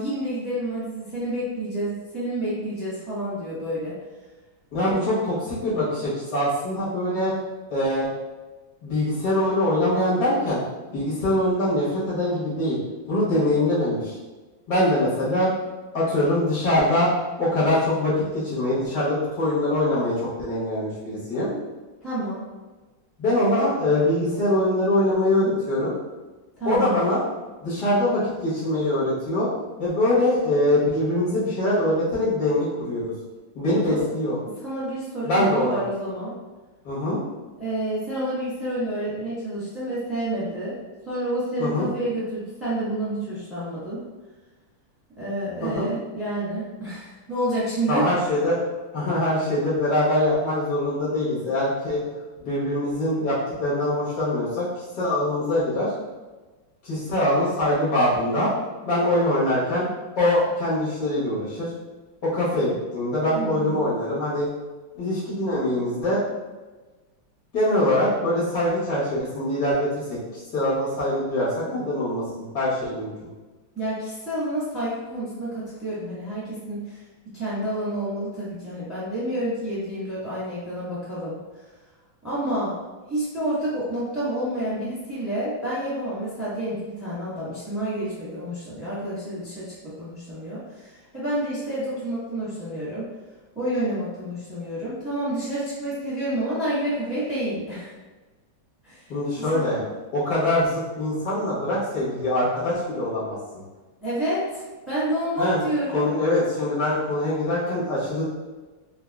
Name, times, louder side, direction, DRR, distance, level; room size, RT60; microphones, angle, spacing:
voice 1, 0.0-3.9 22.0-22.4 26.6-26.9 33.9-34.0 34.6-36.3 37.6-40.7 41.0-44.0 45.2-48.0 63.3-63.8 73.7-77.0 77.3-81.4 82.2-82.8 83.1-93.0 93.5-97.9 98.8-99.6 104.0-106.1, right 1 dB, 10° right, -11 dB, 1.1 m, -29 dB
voice 2, 4.7-7.3 7.7-8.1 8.8-10.6 10.9-12.8 13.1-14.2 14.7-15.5 15.9-17.1 17.4-20.1 20.4-21.6 23.2-25.9 26.7-27.2 27.6-29.5 29.8-33.1 33.6-34.4 35.2-35.8 36.8-37.2 41.6-41.9 45.6-45.9 47.9-48.6 48.9-52.0 52.4-54.7 55.0-55.9 56.8-58.5 58.8-59.9 60.2-61.7 62.2-64.5 65.0-66.2 67.5-70.0 70.3-73.1 99.1-99.8 100.1-103.4 105.4-105.6 105.9-108.2, left 1 dB, 60° left, -9 dB, 2.0 m, -23 dB
4.6 x 2.4 x 2.4 m, 1.2 s
omnidirectional pair, 2.1 m